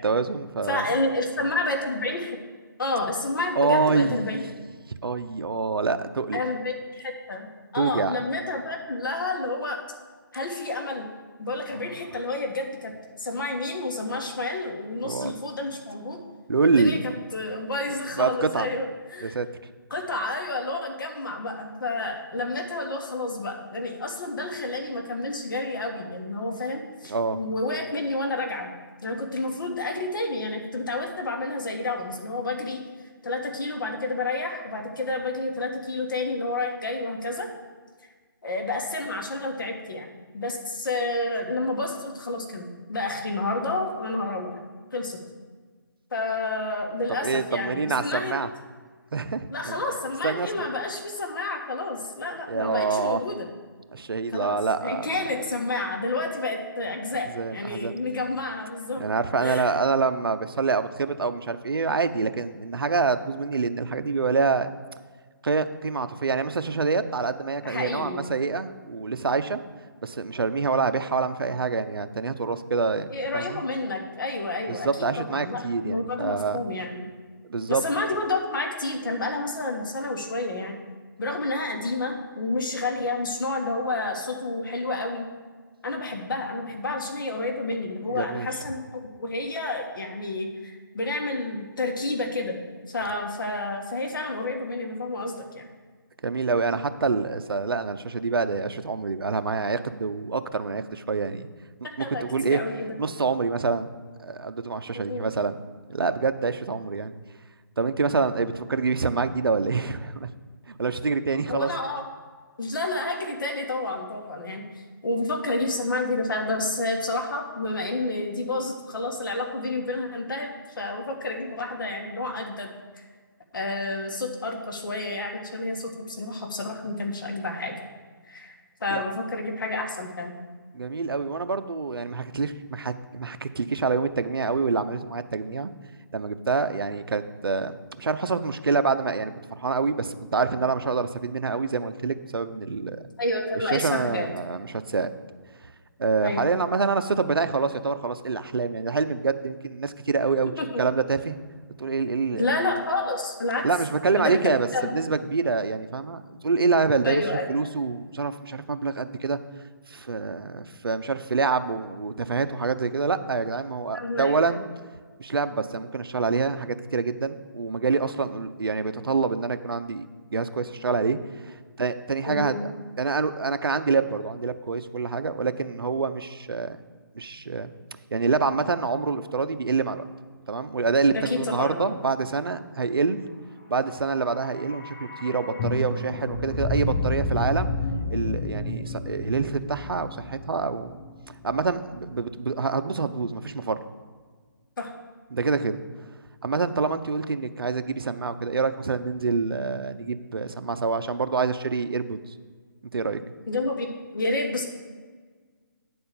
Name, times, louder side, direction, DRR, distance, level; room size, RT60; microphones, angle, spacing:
voice 1, 0.0-0.8 3.5-4.3 5.0-6.4 7.8-8.2 15.0-15.3 16.5-17.0 18.1-18.7 19.2-19.5 27.0-27.4 47.2-48.5 49.1-49.8 50.2-50.6 52.5-53.2 53.9-55.1 57.3-58.0 59.0-64.7 65.4-69.6 70.0-73.6 74.7-76.6 77.5-77.8 88.1-88.5 96.2-101.5 102.0-102.6 103.0-103.9 104.2-105.6 105.9-107.1 107.8-110.3 110.7-111.7 128.9-129.0 130.7-135.7 136.1-143.0 143.7-145.1 146.0-150.5 150.8-151.3 151.8-152.5 153.6-157.2 157.5-159.4 159.9-164.6 165.2-170.0 170.3-171.2 171.8-172.7 173.0-176.8 177.1-177.7 178.1-180.0 180.5-183.2 183.7-187.7 188.1-191.0 191.4-193.8 195.3-195.8 196.4-202.2 202.9-203.2, right 4 dB, 80° right, 10 dB, 0.6 m, -26 dB
voice 2, 0.7-2.4 2.8-4.4 6.3-7.5 7.7-9.8 10.3-11.1 11.4-16.2 16.6-17.0 17.3-19.4 19.9-28.7 29.0-32.8 33.2-37.5 38.4-44.5 44.9-45.2 46.1-48.3 49.5-53.5 54.3-59.0 59.4-59.7 67.6-68.2 73.1-77.0 77.7-80.8 81.2-85.2 85.8-92.6 92.9-95.7 101.8-102.9 104.9-105.2 111.5-112.0 112.6-114.6 115.0-120.5 120.8-123.0 123.5-127.8 128.3-128.5 128.8-130.3 143.2-144.3 146.2-146.5 150.6-150.8 152.3-153.7 154.1-154.9 157.0-157.5 163.9-164.6 172.3-172.6 181.1-181.8 194.8-194.9 203.5-203.9 204.1-204.6, left 2 dB, 60° left, 2 dB, 1.5 m, -30 dB
λόγος Timpani, 183.9-192.0 192.3-192.4, left 2 dB, 10° left, 0.5 m, -31 dB
9.4 x 4.4 x 6.7 m, 1.5 s
figure-of-eight pair, 160°, 12 cm